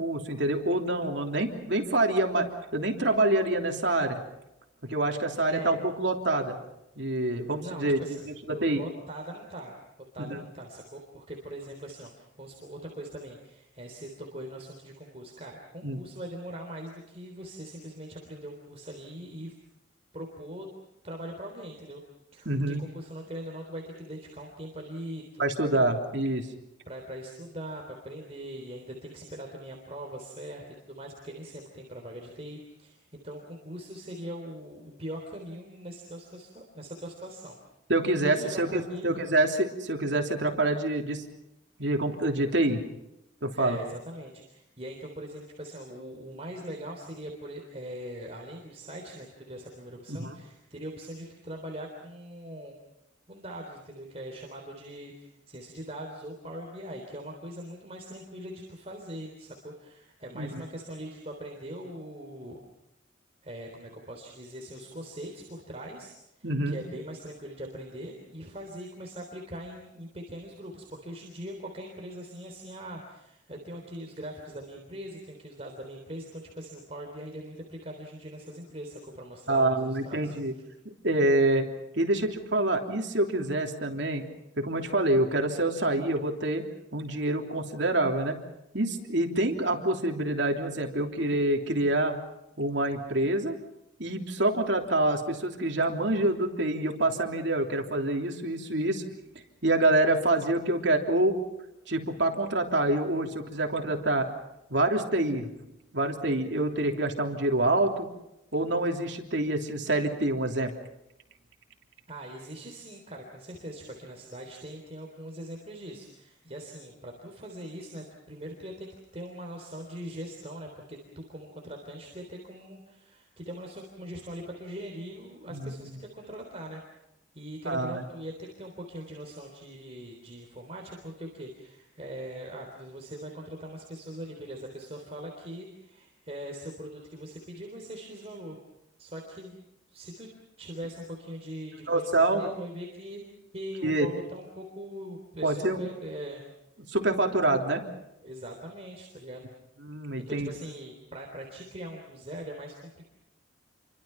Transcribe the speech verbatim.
curso, entendeu? Ou não, não nem, nem faria, eu nem trabalharia nessa área, porque eu acho que essa área está um pouco lotada, de, vamos não, dizer, assim, de da T I. Lotada não está, lotada uhum. não está, sacou? Porque, por exemplo, assim, ó, vamos supor, outra coisa também, é, você tocou aí no assunto de concurso. Cara, concurso uhum. vai demorar mais do que você simplesmente aprender o curso ali e propor trabalho para alguém, entendeu? Uhum. Porque concurso não querendo ou não, tu vai ter que dedicar um tempo ali para estudar, isso. Para estudar, para aprender, e ainda tem que esperar também a prova certa e tudo mais, porque nem sempre tem para vaga de T I. Então, o concurso seria o pior caminho nessa tua, nessa tua situação. Se eu quisesse, se eu, se eu quisesse, se eu quisesse atrapalhar de, de, de, de T I, eu falo. É, exatamente. E aí, então, por exemplo, tipo assim, o, o mais legal seria, por, é, além do site, né, que tu deu essa primeira opção, uhum. teria a opção de trabalhar com, com dados, entendeu? Que é chamado de ciência de dados ou Power B I, que é uma coisa muito mais tranquila de tu fazer, sacou? É mais uhum. uma questão ali de tu aprender o... É, como é que eu posso te dizer, assim, os conceitos por trás, uhum. que é bem mais tranquilo de aprender, e fazer e começar a aplicar em, em pequenos grupos, porque hoje em dia qualquer empresa assim, assim, ah, eu tenho aqui os gráficos da minha empresa, tenho aqui os dados da minha empresa, então tipo assim, o Power B I é muito aplicado hoje em dia nessas empresas, sacou, para mostrar. Ah, entendi. É, e deixa eu te falar, e se eu quisesse também, porque como eu te falei, eu quero, se eu sair, eu vou ter um dinheiro considerável, né? E, e tem a possibilidade, por exemplo, eu querer criar uma empresa e só contratar as pessoas que já manjam do T I e eu passar a minha ideia, eu quero fazer isso, isso, isso, e a galera fazer o que eu quero. Ou, tipo, para contratar, eu, hoje, se eu quiser contratar vários T I, vários T I, eu teria que gastar um dinheiro alto, ou não existe T I assim, C L T, um exemplo? Ah, existe sim, cara, com certeza. Tipo, aqui na cidade tem, tem alguns exemplos disso. E assim, para tu fazer isso, né, primeiro tu ia ter que ter uma noção de gestão, né, porque tu como contratante tu ia ter como, que ter uma noção de gestão ali para tu gerir as pessoas que tu quer contratar, né. E ah. tu ia ter que ter um pouquinho de noção de, de informática, porque o quê? É, ah, você vai contratar umas pessoas ali, beleza, a pessoa fala que é, seu produto que você pediu vai ser X valor, só que se tu tivesse um pouquinho de, de noção, tu vai ver que E que o valor tá um pouco... Pode ser um é... superfaturado, né? Exatamente, tá ligado? Hum, então, tipo assim, pra, pra te criar um zero é mais complicado.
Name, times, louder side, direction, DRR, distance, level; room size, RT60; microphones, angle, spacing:
voice 1, 0.0-4.2 4.9-6.5 7.0-8.8 10.3-10.4 15.8-16.0 22.4-22.8 25.4-26.5 37.9-41.2 41.8-42.8 43.4-43.8 50.1-50.3 60.3-60.6 66.4-66.8 79.5-80.5 81.0-81.7 82.0-84.2 84.6-86.6 86.9-88.4 88.7-92.1 92.6-93.6 94.0-99.0 99.6-101.4 101.9-104.3 104.7-105.5 105.9-108.1 108.5-110.7 125.5-125.7 127.6-128.0 141.9-142.6 143.8-144.1 145.4-145.8 146.9-147.8 149.8-150.5, right 2 dB, 60° right, 3 dB, 3.2 m, -26 dB
voice 2, 7.2-19.6 20.1-20.7 21.0-22.0 22.3-25.6 26.9-37.6 38.3-39.2 43.5-52.7 53.3-62.6 63.4-66.1 66.7-80.6 112.1-118.9 119.1-126.8 127.3-138.6 139.0-139.6 139.9-140.3 140.6-143.2 143.5-146.4 148.2-149.5 150.3-153.1, equal, 30° right, 0 dB, 3.6 m, -41 dB
29.0 x 24.0 x 5.8 m, 0.87 s
head